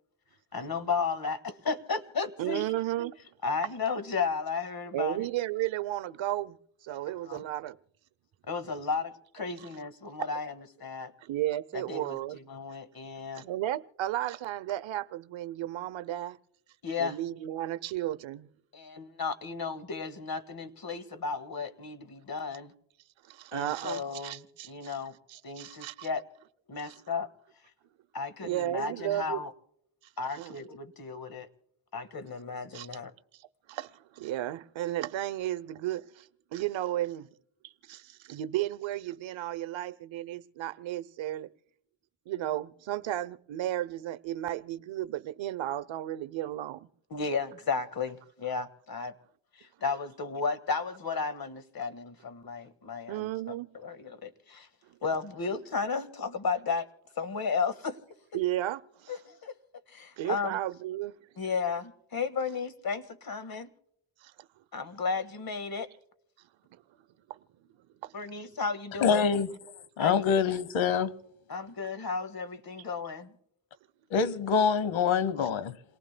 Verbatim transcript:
I know about all that. See, mm-hmm. I know, child. I heard about and he it. He didn't really want to go, so it was a lot of. It was a lot of craziness, from what I understand. Yes, it was. was and that a lot of times that happens when your mama died. Yeah, and leave minor children. And not, you know, there's nothing in place about what need to be done. Uh-uh. So, you know, things just get messed up. I couldn't yeah, imagine how our mm-hmm. kids would deal with it. I couldn't imagine that. Yeah, and the thing is, the good, you know, and you've been where you've been all your life, and then it's not necessarily, you know, sometimes marriages, it might be good, but the in-laws don't really get along. Yeah, exactly. Yeah, I. That was the what. That was what I'm understanding from my my mm-hmm. story of it. Well, we'll kind of talk about that somewhere else. Yeah. um, yeah. Hey, Bernice, thanks for coming. I'm glad you made it. Bernice, how you doing? Hey, I'm good, yourself. I'm good. How's everything going? It's going, going, going.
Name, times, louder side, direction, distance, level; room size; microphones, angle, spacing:
voice 1, 0.5-2.7 3.4-5.3 7.0-7.4 8.5-11.1 11.7-13.5 16.8-17.2 18.7-22.7 23.5-25.1 25.4-26.2 26.7-27.3 28.1-29.5 30.2-31.5 31.9-33.1 47.1-49.2 49.6-54.7 55.0-56.9 57.2-58.0 59.1-59.5 59.9-60.6 61.4-63.7 64.7-65.9 68.1-69.2 70.0-70.2 71.5-73.3, left 5 dB, 50° left, 1.6 m, -34 dB
voice 2, 2.4-3.1 4.9-7.8 11.2-12.4 13.3-16.4 17.0-18.5 23.3-25.0 25.3-26.1 26.8-27.0 28.4-29.4 30.4-30.6 32.7-32.9 33.7-37.3 37.9-41.5 42.3-46.9 53.1-53.7 58.3-59.1 60.2-61.2 64.2-64.3 67.3-67.4 68.0-68.1, right 14 dB, 70° right, 0.8 m, -34 dB
voice 3, 69.0-69.5 70.0-71.1 74.1-75.8, left 6 dB, 75° left, 1.1 m, -25 dB
28.5 x 19.0 x 2.2 m
supercardioid pair, 55°, 48 cm